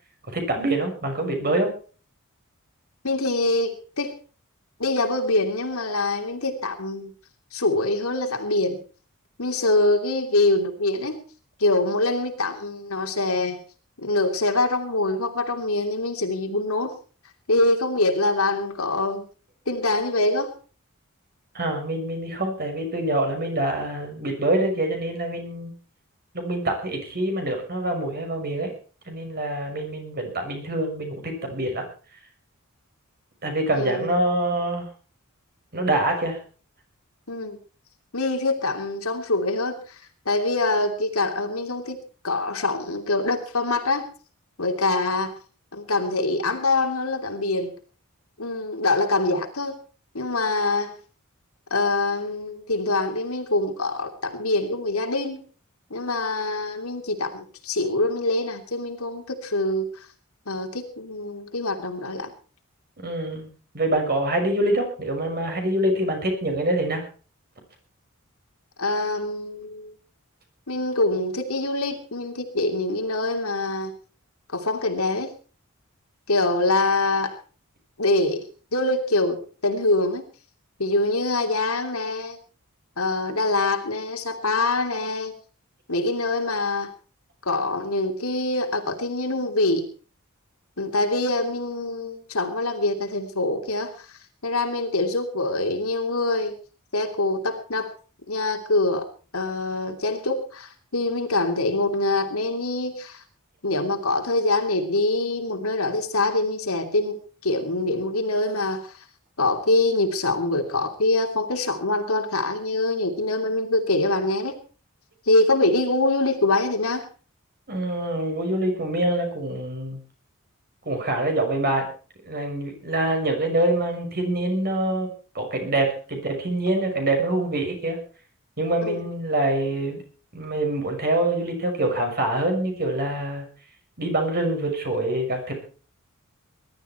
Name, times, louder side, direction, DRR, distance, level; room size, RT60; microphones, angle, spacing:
voice 1, 0.3-1.7 21.5-25.7 26.3-28.7 29.1-31.8 33.4-34.9 35.7-36.4 63.0-67.0 117.7-120.0 120.8-121.9 122.3-125.1 125.3-128.0 128.6-130.0 130.3-133.4 134.0-135.5, right 1 dB, 45° right, 4 dB, 6.1 m, -25 dB
voice 2, 3.0-4.2 4.8-7.1 7.5-8.8 9.4-11.2 11.6-13.6 14.0-17.0 17.5-19.2 19.7-20.5 33.8-34.1 37.3-37.6 38.1-40.0 40.2-42.0 42.2-44.1 44.6-45.4 45.7-47.7 48.4-49.8 50.1-50.9 51.7-55.4 55.9-59.9 60.5-62.3 68.8-69.9 70.7-73.9 74.5-75.3 76.3-77.4 78.0-78.4 78.7-80.3 80.8-82.4 83.0-85.3 85.9-86.9 87.5-89.9 90.8-94.1 94.4-96.5 96.9-97.9 98.3-99.1 99.3-103.2 103.6-108.9 109.4-114.6 115.3-117.1 128.8-129.0, left 2 dB, 80° left, 4 dB, 3.0 m, -24 dB
20.5 x 12.5 x 4.5 m, 0.38 s
head